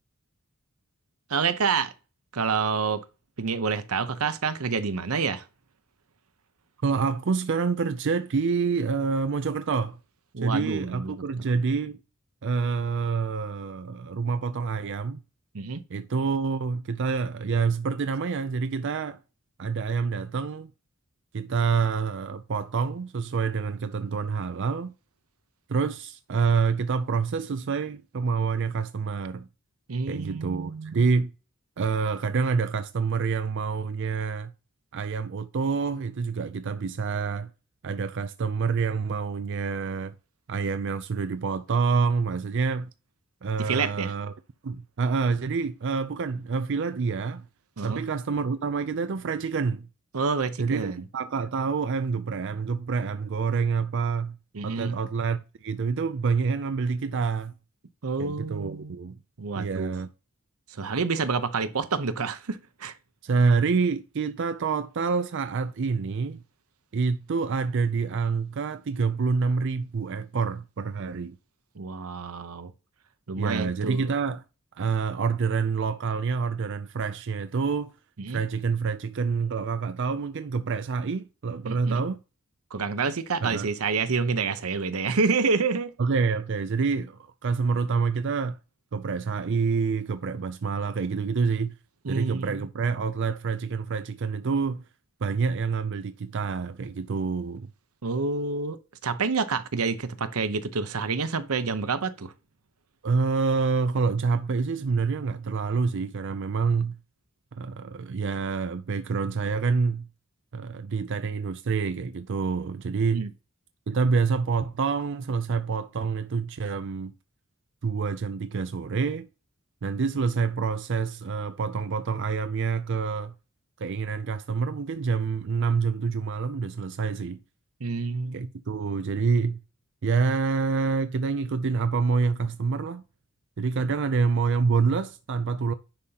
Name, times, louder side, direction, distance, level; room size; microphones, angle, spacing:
voice 1, 1.3-1.9 2.3-3.0 3.4-5.4 10.3-11.1 15.5-15.8 29.9-31.1 43.6-44.1 47.8-48.0 50.1-51.0 54.5-55.0 58.0-58.9 59.4-59.9 60.7-62.9 71.8-72.7 73.3-74.1 78.2-78.4 81.7-82.0 82.7-85.9 92.0-92.7 98.0-98.8 99.0-102.3 113.1-113.3 127.8-128.5, right 4 dB, 85° right, 0.8 m, -28 dB
voice 2, 6.8-10.0 10.4-12.0 12.4-15.2 15.9-19.2 19.6-20.7 21.3-24.9 25.7-29.5 30.1-31.3 31.8-34.5 34.9-37.5 37.8-40.1 40.5-42.9 43.4-44.3 44.6-47.4 47.8-49.9 50.6-54.4 54.6-57.5 58.2-59.2 59.6-60.1 63.2-66.4 66.9-71.4 73.4-74.4 74.7-77.9 78.3-82.2 83.4-83.7 86.0-88.6 88.9-91.7 92.1-94.8 95.2-97.7 103.0-106.9 107.6-110.1 110.5-113.3 113.9-117.1 117.8-119.3 119.8-123.3 123.8-127.4 128.3-129.6 130.0-133.0 133.6-135.7, right 5 dB, 60° right, 0.4 m, -27 dB
10.0 x 5.5 x 2.9 m
head